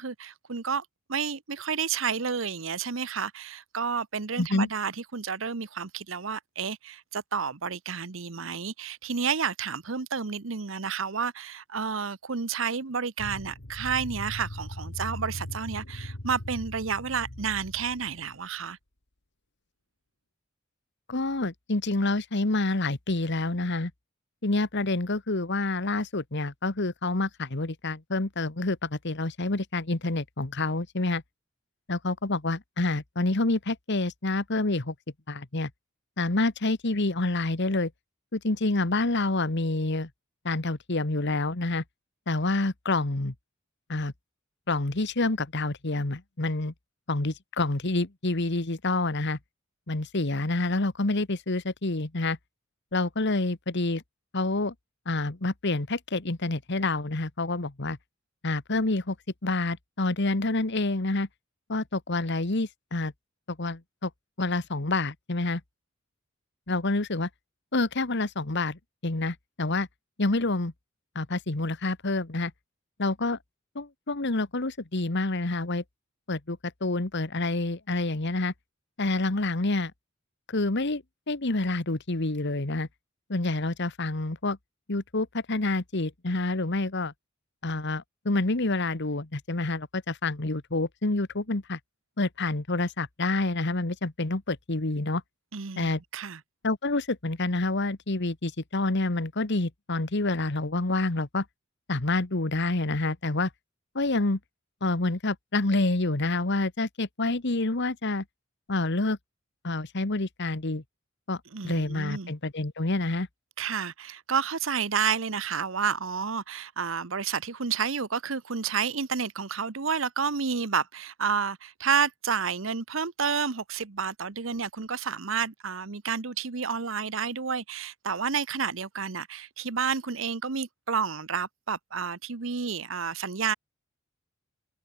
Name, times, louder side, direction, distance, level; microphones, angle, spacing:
voice 1, 0.0-18.8 95.5-96.4 111.5-112.3 113.6-133.5, right 6 dB, 70° right, 1.0 m, -30 dB
voice 2, 4.4-4.7 21.1-23.9 24.4-31.2 31.9-34.9 35.3-35.7 36.2-37.9 38.3-40.1 40.4-41.8 42.3-43.3 43.9-44.1 44.7-46.7 47.1-49.4 49.9-52.4 52.9-54.0 54.3-54.7 55.0-58.0 58.4-59.1 59.4-61.3 61.7-63.1 63.5-64.1 64.4-65.6 66.7-67.3 67.7-69.9 70.2-70.7 71.1-72.5 73.0-73.4 73.7-75.8 76.3-78.5 79.0-79.9 80.5-82.9 83.3-84.6 84.9-87.1 87.6-91.8 92.2-95.2 95.8-96.0 96.6-101.4 101.9-103.5 103.9-104.4 104.8-108.2 108.7-109.2 109.6-110.8 111.3-113.3, left 2 dB, 60° left, 1.6 m, -28 dB
sound 1, 13.2-18.3, left 1 dB, 80° left, 2.7 m, -39 dB
head